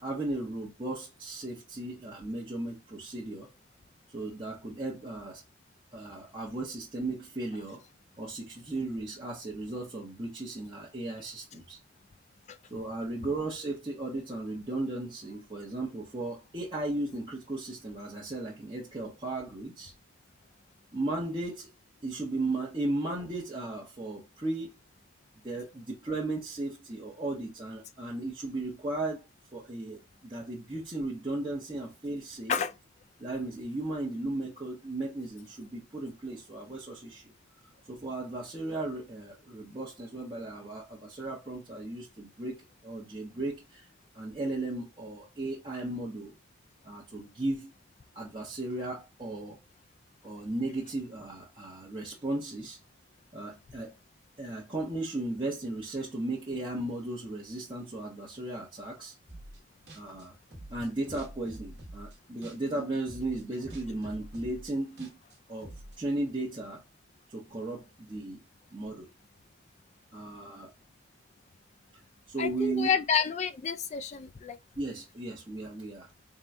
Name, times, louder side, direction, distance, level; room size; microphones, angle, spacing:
voice 1, 0.0-3.5 4.1-5.4 5.9-7.8 8.2-11.8 12.7-19.9 20.9-21.7 22.0-24.7 25.4-29.2 29.5-32.6 33.2-37.2 37.9-42.6 42.8-43.9 44.1-46.3 46.8-47.7 48.1-49.6 50.2-52.8 53.3-53.9 54.4-59.1 59.9-60.4 60.7-65.2 65.5-66.8 67.3-68.4 68.7-69.1 70.1-70.7 72.3-72.9 74.8-76.1, right 2 dB, 25° right, 0.8 m, -36 dB
sound 1, 59.3-59.6 59.9-62.8 63.1-66.0, right 1 dB, 55° right, 1.1 m, -46 dB
voice 2, 72.4-74.6, left 6 dB, 35° left, 0.3 m, -29 dB
3.7 x 2.2 x 4.2 m
head